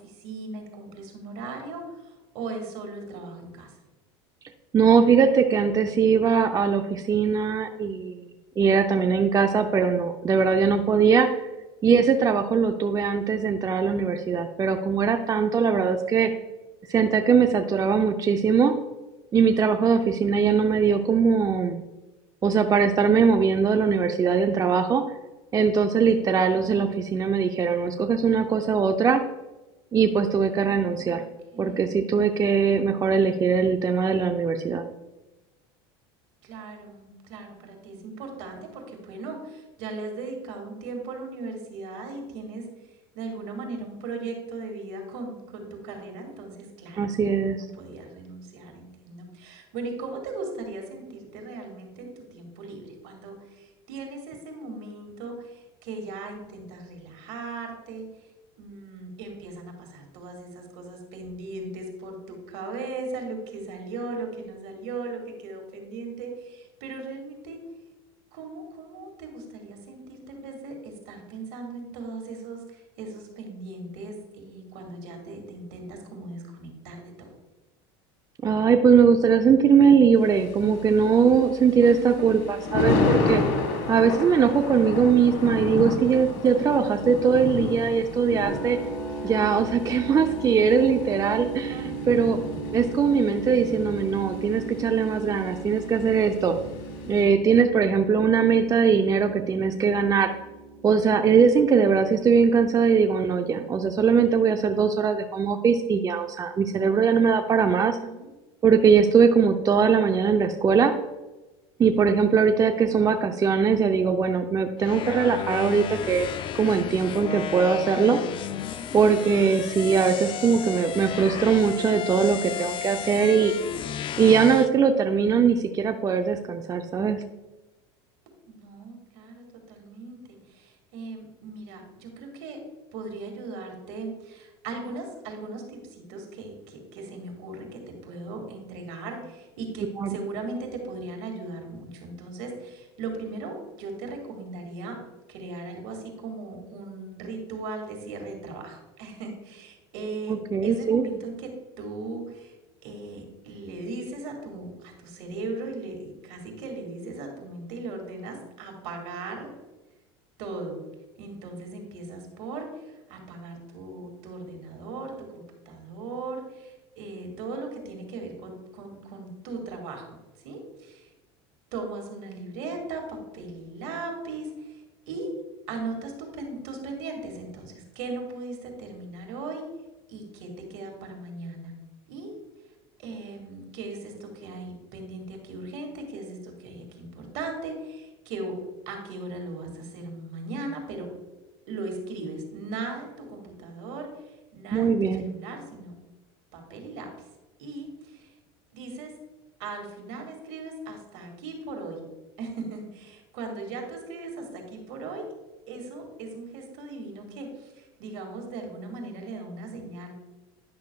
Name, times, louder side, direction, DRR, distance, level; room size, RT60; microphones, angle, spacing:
voice 1, 0.0-3.7 30.6-31.2 31.5-32.0 36.4-58.3 58.6-67.6 68.3-77.3 81.8-82.3 82.7-83.2 91.7-92.6 107.7-108.3 120.3-120.9 128.5-130.2 130.5-132.6 132.9-145.0 145.3-150.4 150.6-151.5 151.8-152.6 152.8-159.5 160.4-160.8 161.2-170.1 170.4-171.1 171.7-175.3 175.7-179.7 180.1-181.7 182.1-182.3 183.0-188.6 188.9-191.1 191.7-195.9 196.5-197.1 197.6-198.3 198.7-199.1 199.6-202.0 202.4-205.3 205.7-210.1, right 3 dB, 70° right, 3 dB, 2.1 m, -38 dB
voice 2, 4.7-11.4 11.8-16.3 16.9-18.8 19.3-21.8 22.4-25.0 25.5-29.2 29.9-31.2 31.6-34.8 47.0-47.7 78.4-83.4 83.9-88.8 89.2-91.8 92.1-92.4 92.7-96.5 97.1-100.3 100.8-108.0 108.6-110.9 111.8-116.3 116.5-118.2 118.9-123.5 124.2-127.2 140.0-140.2 150.3-151.0 194.7-195.3, right 6 dB, 25° right, 6 dB, 0.5 m, -21 dB
Thunder, 80.2-97.3, left 3 dB, 65° left, 1.8 m, -31 dB
sound 1, 88.4-104.4, right 5 dB, 15° left, 1.3 m, -38 dB
sound 2, 114.8-124.7, left 9 dB, 40° left, 0.4 m, -33 dB
10.5 x 6.3 x 2.3 m, 1.1 s
supercardioid pair, 100°, 13 cm